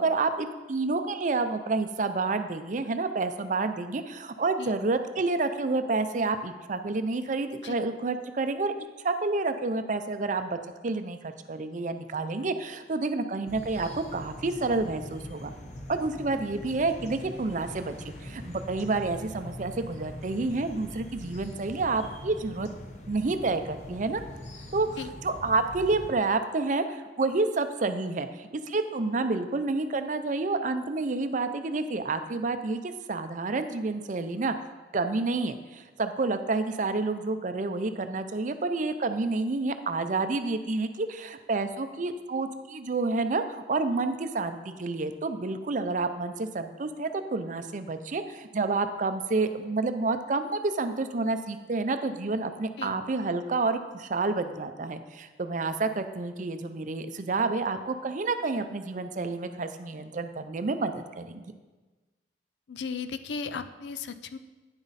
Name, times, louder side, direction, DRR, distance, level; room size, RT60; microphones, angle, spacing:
voice 1, 0.0-10.6 10.8-15.5 15.9-17.9 18.2-22.7 23.1-24.2 24.7-25.0 25.2-34.5 34.9-61.4, right 3 dB, 45° right, 9 dB, 0.5 m, -29 dB
sound 1, 13.5-26.1, left 1 dB, 40° left, 1.0 m, -43 dB
voice 2, 62.7-64.4, left 5 dB, 80° left, 12 dB, 0.5 m, -36 dB
9.8 x 7.2 x 4.1 m, 1.2 s
head